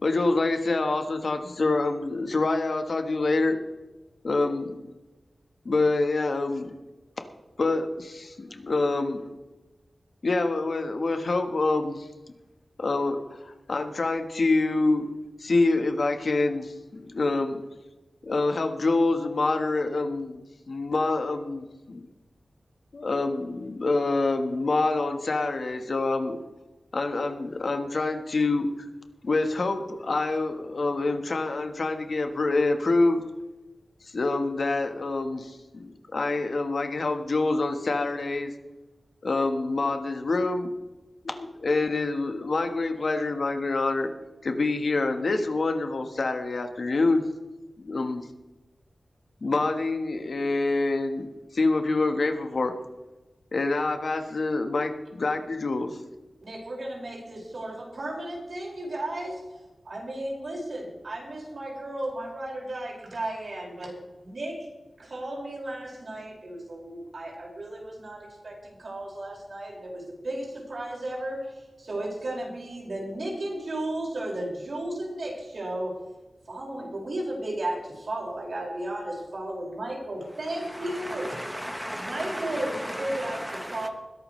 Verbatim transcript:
which was, like I said, I also talked to Sor um, Soraya. I'll talk to you later. Um, but yeah, um, but um, yeah, with with Hope, um, um, I'm trying to see if I can um, uh, help Jules moderate um, mod, um, um, uh, mod on Saturday. So um, I'm I'm I'm trying to. With Hope, I um, am trying. I'm trying to get approved um, that um, I um, I can help Jules on Saturdays um, mod this room. It is my great pleasure and my great honor to be here on this wonderful Saturday afternoon, um, modding and seeing what people are grateful for. And now I pass the mic back to Jules. Nick, we're going to make this sort of a permanent thing, you guys. I mean, listen, I miss my girl, my ride or die, Diane, but Nick called me last night. It was the, I, I really was not expecting calls last night, and it was the biggest surprise ever. So it's going to be the Nick and Jules, or the Jules and Nick show, following. But we have a big act to follow, I got to be honest, following Michael. Thank you. Michael is a big act to follow.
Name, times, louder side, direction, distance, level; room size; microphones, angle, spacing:
voice 1, 0.0-3.6 4.2-4.7 5.6-6.7 7.6-9.2 10.2-12.1 12.8-15.1 15.4-17.6 18.2-22.0 22.9-26.4 26.9-28.7 29.2-33.2 34.1-38.5 39.2-40.7 41.2-44.1 44.4-47.2 47.8-48.2 49.4-51.3 51.5-52.8 53.5-55.9, left 3 dB, 70° left, 1.4 m, -26 dB
voice 2, 56.4-59.4 59.8-64.7 65.0-71.4 71.8-75.9 76.5-81.3 82.0-83.4 83.7-83.9, right 1 dB, 70° right, 5.6 m, -34 dB
voice 3, 80.3-83.9, equal, 5° right, 1.1 m, -36 dB
21.0 x 11.5 x 3.3 m
wide cardioid pair, 65°, 0 cm